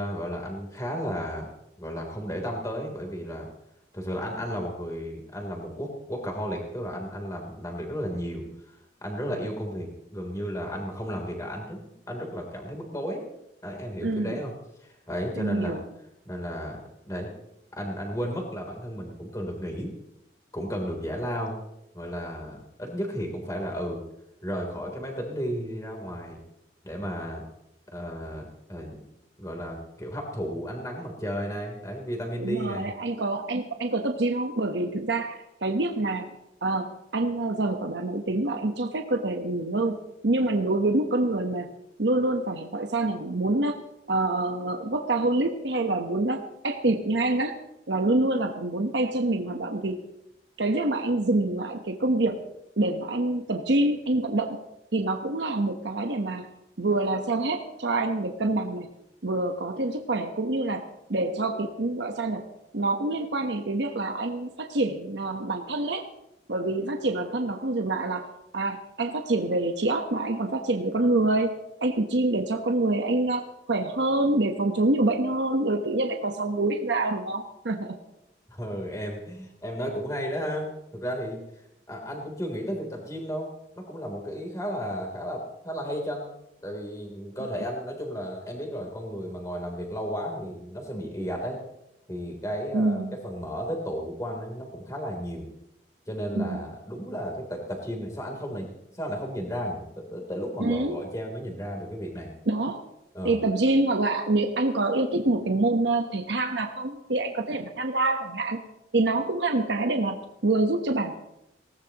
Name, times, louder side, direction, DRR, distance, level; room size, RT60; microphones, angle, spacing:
voice 1, 0.0-1.5 1.8-3.5 3.9-13.2 13.6-14.5 14.8-15.8 16.2-16.8 17.1-17.3 17.8-19.9 20.5-21.6 21.9-24.0 24.4-26.4 26.8-27.4 27.9-29.0 29.4-32.9 78.5-81.4 81.9-83.5 83.7-86.3 86.6-91.6 92.1-95.5 96.1-98.7 98.9-102.3 103.1-103.4, equal, 20° left, 1 dB, 3.4 m, -33 dB
voice 2, 14.0-14.4 15.4-15.9 32.4-36.3 36.6-40.0 40.2-41.7 42.0-43.8 44.1-47.5 47.9-50.0 50.6-52.5 52.8-54.6 54.9-56.5 56.8-58.9 59.2-62.4 62.7-66.1 66.5-68.3 68.5-71.5 71.8-77.9 92.7-93.2 96.3-96.6 100.6-101.0 102.5-102.8 103.2-108.6 108.9-111.2, right 2 dB, 80° right, 5 dB, 1.1 m, -26 dB
19.5 x 18.0 x 3.0 m, 0.84 s
head